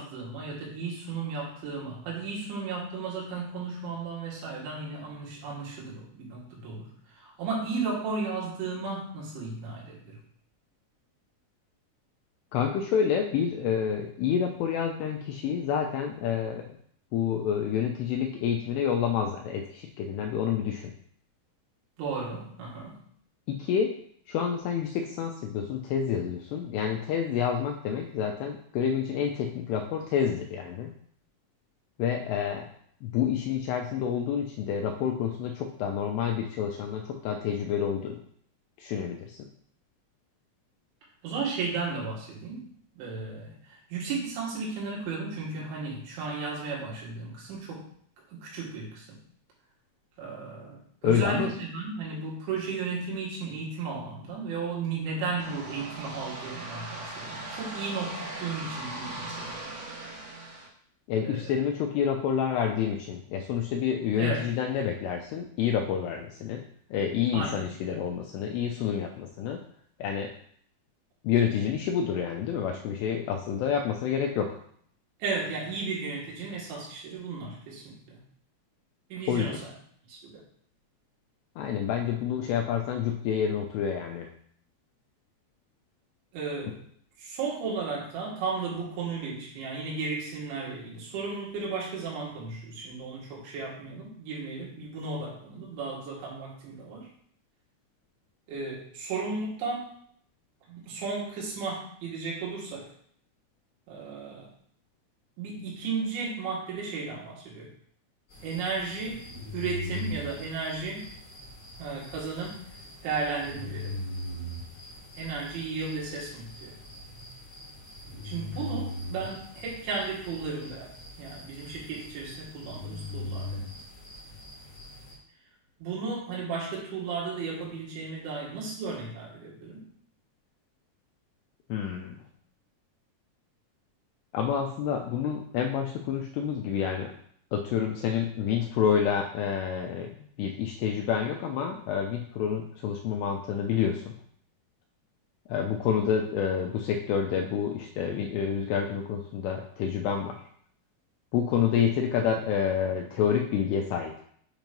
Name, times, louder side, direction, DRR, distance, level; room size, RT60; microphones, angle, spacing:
voice 1, 0.0-6.9 7.2-10.2 22.0-23.0 41.2-42.7 43.0-43.5 43.9-47.8 48.3-49.1 50.2-59.6 61.2-61.4 64.2-64.5 67.3-67.7 75.2-78.2 79.1-79.6 80.1-80.3 86.3-86.8 87.2-97.1 98.5-99.9 100.7-102.9 103.9-104.5 105.4-107.7 108.4-109.2 109.5-111.1 111.8-112.6 113.0-113.9 115.2-116.7 118.2-120.9 121.2-123.6 125.8-129.8, right 4 dB, 75° right, -4 dB, 4.2 m, -34 dB
voice 2, 12.5-16.6 17.1-20.9 23.5-23.9 24.3-30.9 32.0-32.7 33.0-38.2 38.8-39.4 51.0-51.5 61.1-66.6 66.9-69.6 70.0-70.3 71.2-74.6 79.3-79.6 81.6-84.3 131.7-132.2 134.3-137.1 137.5-140.1 140.4-144.0 145.5-150.4 151.3-154.2, left 8 dB, 85° left, 2 dB, 2.4 m, -28 dB
sound 1, 55.4-60.7, right 2 dB, 60° right, 1.8 m, -39 dB
sound 2, 108.3-125.1, left 2 dB, 50° left, 1.5 m, -41 dB
8.0 x 3.0 x 5.2 m, 0.62 s
omnidirectional pair, 5.4 m